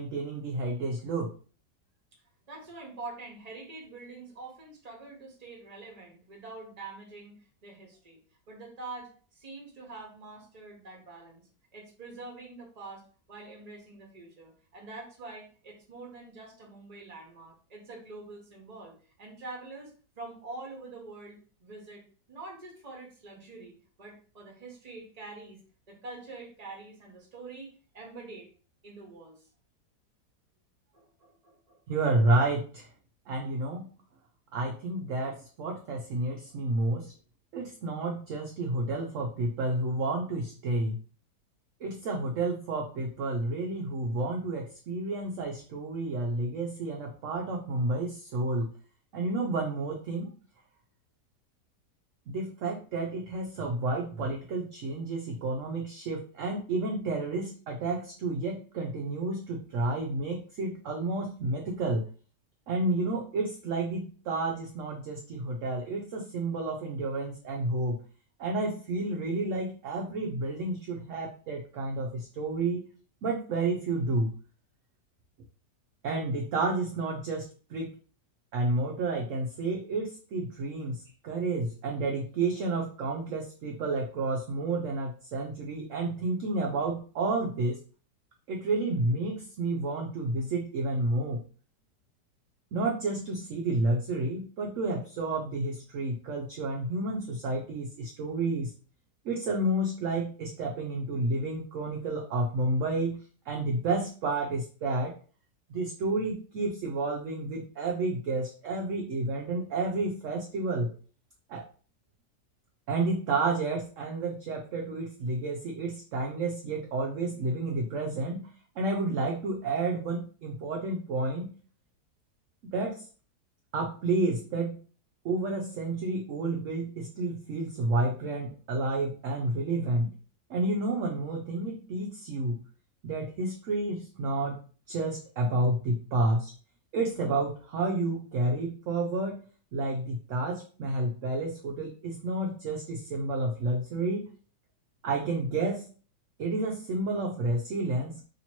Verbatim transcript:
maintaining the heritage look. That's so important. Heritage buildings often struggle to stay relevant without damaging their history. But the Taj seems to have mastered that balance. It's preserving the past while embracing the future. And that's why it's more than just a Mumbai landmark. It's a global symbol. And travelers from all over the world visit not just for its luxury, but for the history it carries, the culture it carries, and the story embodied in the walls. You are right. And you know, I think that's what fascinates me most. It's not just a hotel for people who want to stay. It's a hotel for people really who want to experience a story, a legacy, and a part of Mumbai's soul. And you know, one more thing, the fact that it has survived political changes, economic shift, and even terrorist attacks to yet continues to thrive makes it almost mythical. And you know, it's like the Taj is not just a hotel, it's a symbol of endurance and hope. And I feel really like every building should have that kind of story, but very few do. And the Taj is not just brick and mortar, I can say it's the dreams, courage, and dedication of countless people across more than a century. And thinking about all this, it really makes me want to visit even more. Not just to see the luxury, but to absorb the history, culture, and human society's stories. It's almost like stepping into living chronicle of Mumbai, and the best part is that the story keeps evolving with every guest, every event, and every festival. A- And the Taj adds another chapter to its legacy. It's timeless yet always living in the present. And I would like to add one important point. That's a place that over a century old build still feels vibrant, alive, and relevant. And you know one more thing, it teaches you that history is not just about the past. It's about how you carry it forward. Like the Taj Mahal Palace Hotel is not just a symbol of luxury, I can guess it is a symbol of resilience,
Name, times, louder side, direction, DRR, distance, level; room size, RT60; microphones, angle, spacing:
voice 1, 0.0-1.3 31.9-32.9 33.3-33.9 34.5-37.1 37.5-41.0 41.8-48.7 49.1-50.3 52.3-62.0 62.7-68.0 68.4-72.8 73.2-74.3 76.0-77.9 78.5-87.8 88.5-91.4 92.7-98.7 99.2-103.2 103.5-105.1 105.7-110.9 111.5-111.6 112.9-118.4 118.8-121.5 122.6-123.1 123.7-124.8 125.2-130.1 130.5-132.6 133.0-136.5 136.9-139.4 139.7-144.3 145.0-145.9 146.4-148.2, right 2 dB, 65° right, 1 dB, 0.8 m, -30 dB
voice 2, 2.5-8.2 8.5-11.4 11.7-13.0 13.3-19.9 20.2-22.0 22.3-25.6 25.9-27.7 27.9-28.5 28.8-29.5 30.9-32.0, right 3 dB, 30° right, 0 dB, 0.9 m, -45 dB
2.9 x 2.9 x 4.3 m, 0.40 s
omnidirectional pair, 1.8 m